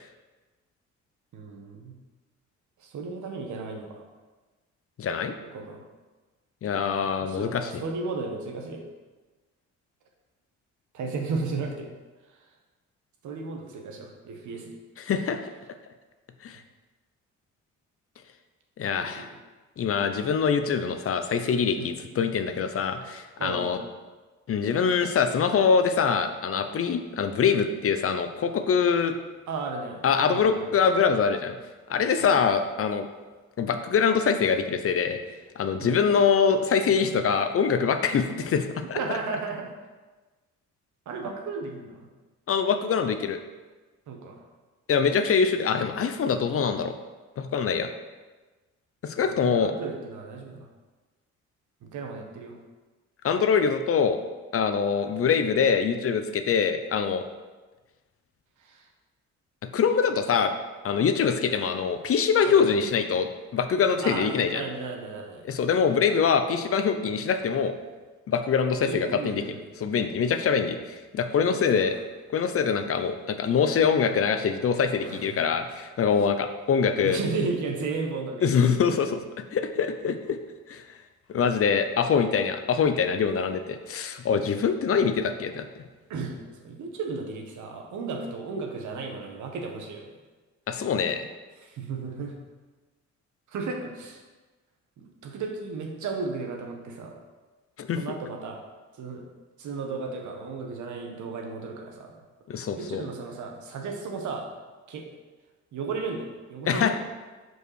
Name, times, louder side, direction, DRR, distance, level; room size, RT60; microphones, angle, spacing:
voice 1, 1.3-2.0 2.8-4.1 5.4-5.8 7.2-8.9 10.9-11.9 13.2-14.8 19.0-19.3 21.8-22.0 23.4-23.9 29.5-30.7 32.2-32.4 35.8-35.9 38.9-39.7 41.1-42.1 44.1-44.4 49.2-50.7 51.8-52.6 58.6-58.9 62.4-62.7 64.0-65.4 68.8-69.7 71.4-72.0 75.0-75.5 77.0-78.4 86.1-90.1 91.6-92.4 93.5-94.2 95.0-97.2 98.0-98.6 99.0-99.3 99.6-102.2 102.8-104.5 104.9-105.0 105.7-107.0, right 4 dB, 75° right, 2 dB, 1.3 m, -34 dB
voice 2, 5.0-5.3 6.6-7.8 15.0-15.4 16.4-16.6 18.8-19.3 19.8-23.8 24.5-29.1 30.0-31.5 31.9-33.1 33.6-35.2 35.6-39.0 42.5-43.4 44.9-46.9 47.4-47.9 49.0-49.7 53.2-54.2 54.5-57.2 59.7-60.5 60.8-64.6 65.4-67.7 68.3-69.4 69.8-72.0 72.3-77.2 78.4-79.2 79.5-80.4 80.7-80.8 81.3-85.7 90.7-91.2 97.8-98.0 102.5-103.0 106.7-107.0, left 6 dB, 50° left, 8 dB, 0.7 m, -24 dB
5.3 x 4.7 x 6.4 m, 1.3 s
cardioid pair, 90°, 30 cm